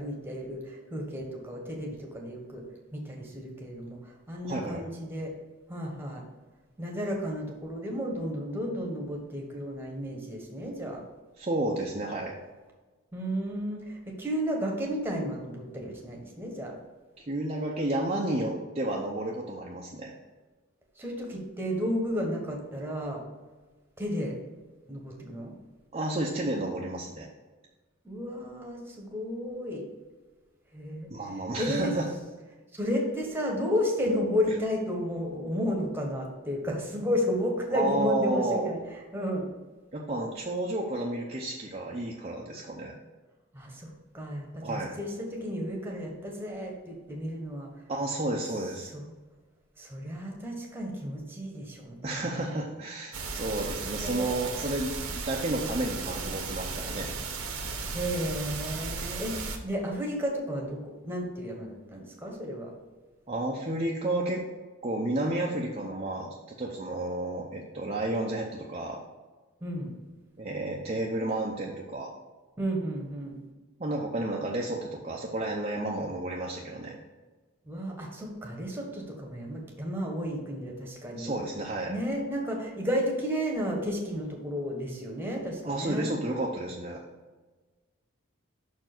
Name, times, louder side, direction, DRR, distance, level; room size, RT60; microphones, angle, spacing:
voice 1, 0.0-2.6 2.9-4.0 4.3-5.3 5.7-6.2 6.8-11.0 13.1-16.7 21.0-23.2 24.0-24.4 24.9-25.5 28.0-29.8 30.7-31.1 31.6-31.9 32.8-38.8 39.1-39.5 43.5-43.9 44.1-47.7 48.9-49.0 49.8-52.6 54.0-54.7 57.9-62.7 69.6-69.9 72.6-73.4 77.7-81.3 81.9-86.1, equal, 10° right, 0 dB, 1.3 m, -32 dB
voice 2, 4.4-4.8 11.4-12.3 17.2-20.1 25.9-27.3 31.1-32.1 37.7-38.7 39.9-42.9 44.6-44.9 47.9-48.9 52.0-57.1 63.3-64.4 64.8-69.0 70.4-72.1 73.8-76.9 81.2-81.9 85.6-87.0, right 2 dB, 30° right, -2 dB, 0.6 m, -31 dB
sound 1, 53.1-59.6, right 4 dB, 85° right, 1.1 m, -35 dB
5.9 x 4.6 x 6.0 m, 1.3 s
head